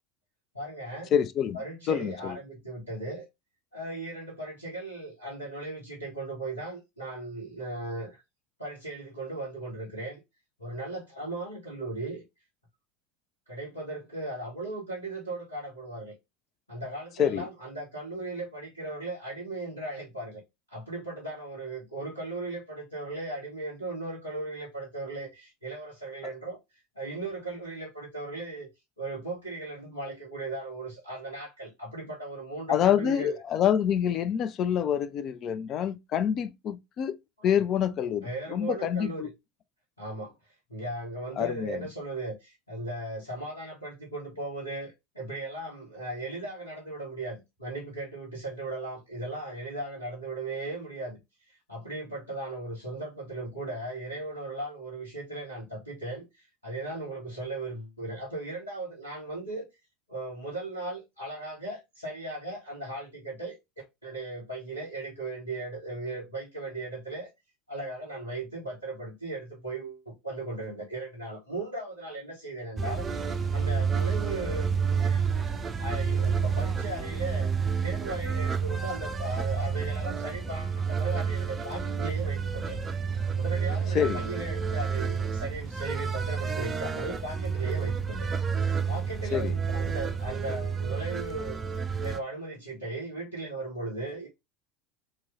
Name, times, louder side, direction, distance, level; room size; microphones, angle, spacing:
voice 1, 0.5-1.1 1.5-3.2 3.7-8.2 8.6-10.2 10.6-12.2 13.5-16.1 16.7-20.4 20.7-26.6 26.9-28.7 29.0-33.4 37.4-37.5 38.2-39.3 40.0-40.3 40.7-51.2 51.7-59.6 60.1-67.3 67.7-73.1 73.5-74.7 75.0-75.2 75.8-77.5 77.8-82.8 83.4-88.3 88.9-94.3, right 2 dB, 90° left, 1.6 m, -37 dB
voice 2, 1.1-1.6 1.9-2.4 17.2-17.5 32.7-37.2 37.4-39.3 41.4-41.9 83.9-84.2 89.3-89.5, left 9 dB, 40° left, 0.5 m, -26 dB
street accordeonist, 72.8-92.2, right 6 dB, 20° right, 0.5 m, -29 dB
3.0 x 2.9 x 3.6 m
figure-of-eight pair, 75°, 0 cm